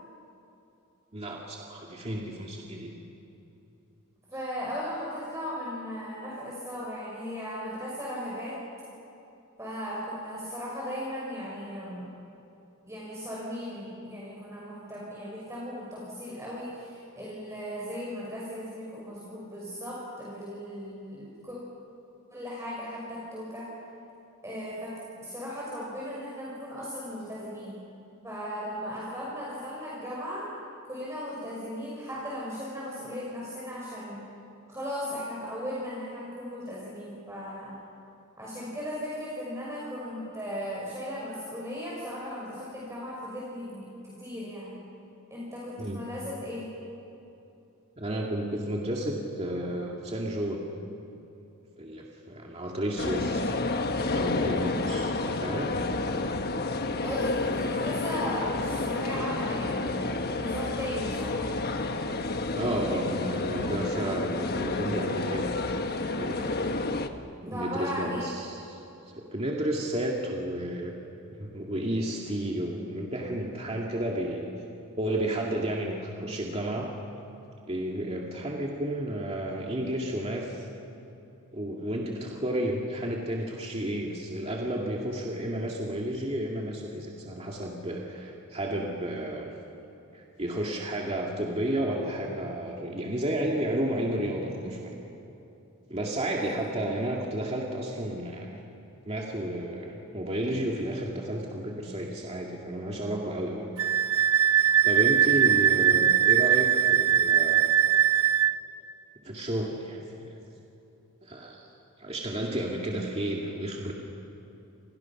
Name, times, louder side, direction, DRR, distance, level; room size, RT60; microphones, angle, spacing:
voice 1, 1.1-2.9 45.8-46.0 48.0-50.7 51.8-53.7 54.0-55.7 56.0-56.2 62.5-65.5 66.0-66.5 67.4-68.8 69.1-70.9 71.3-74.5 75.0-76.9 77.7-80.7 81.5-89.5 90.1-94.9 95.9-98.6 99.1-103.7 104.8-107.6 109.2-110.4 111.2-111.7 112.0-113.9, right 1 dB, 30° right, -1 dB, 2.3 m, -32 dB
voice 2, 4.3-8.6 9.6-12.1 12.9-21.6 22.3-23.7 24.4-27.8 28.2-30.4 30.8-34.2 34.7-37.8 38.4-44.8 45.3-46.7 57.0-61.4 67.4-68.2 96.4-97.2, equal, 15° right, -6 dB, 5.7 m, -37 dB
sound 1, 53.0-67.1, left 2 dB, 45° left, 1.3 m, -30 dB
Wind instrument woodwind instrument, 103.8-108.5, right 9 dB, 75° right, 0.7 m, -21 dB
30.0 x 27.5 x 6.0 m, 2.9 s
head